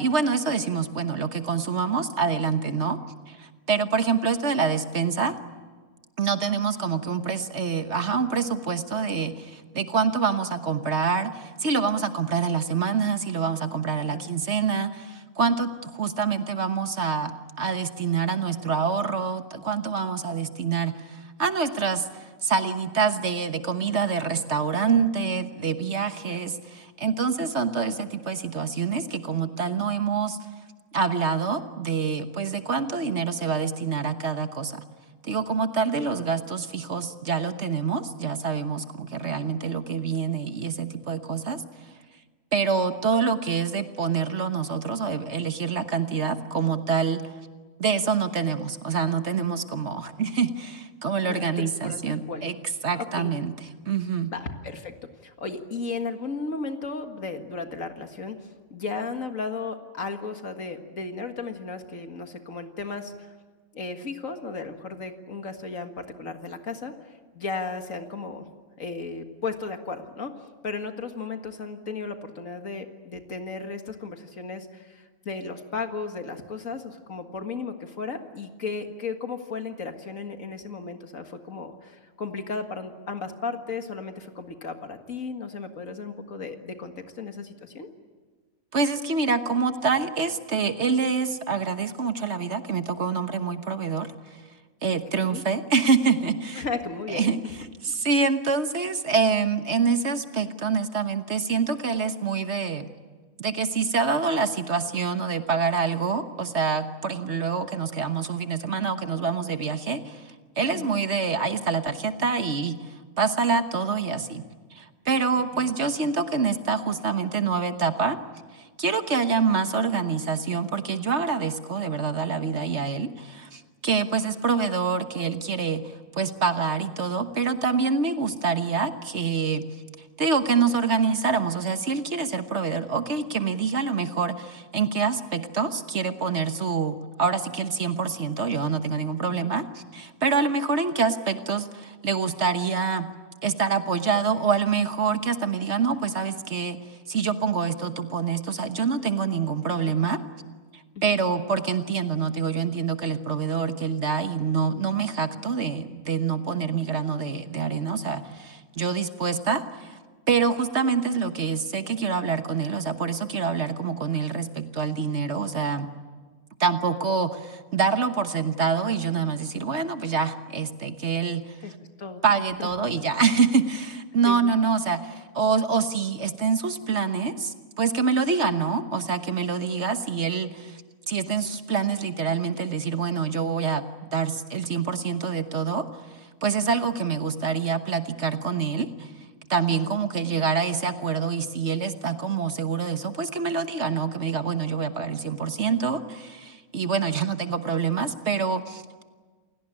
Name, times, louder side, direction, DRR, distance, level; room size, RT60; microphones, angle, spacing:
voice 1, 0.0-3.0 3.3-5.3 6.2-17.3 17.6-30.4 30.9-34.8 35.2-41.6 42.5-47.3 47.8-52.6 52.8-53.5 53.9-54.3 88.7-94.1 94.8-96.6 97.1-97.4 97.8-102.9 103.4-110.3 110.6-114.4 114.7-118.2 118.5-129.6 130.2-143.1 143.4-146.8 147.1-150.2 150.7-160.0 160.3-165.9 166.6-171.6 172.2-180.8 181.1-183.8 184.1-189.1 189.5-199.0, right 5 dB, 55° right, 9 dB, 1.4 m, -26 dB
voice 2, 51.2-52.4 52.9-53.4 54.3-54.9 55.2-58.4 58.7-63.3 63.7-68.5 68.8-70.3 70.6-87.9 95.2-95.4 96.5-97.5 110.7-110.9 115.5-115.7 139.3-139.5 150.1-150.2 151.0-151.1 171.6-171.7 172.0-172.2 172.6-172.7 174.2-174.4 179.7-179.8 189.7-189.9, left 4 dB, 70° left, 6 dB, 2.2 m, -35 dB
28.0 x 17.5 x 10.0 m, 1.4 s
omnidirectional pair, 1.5 m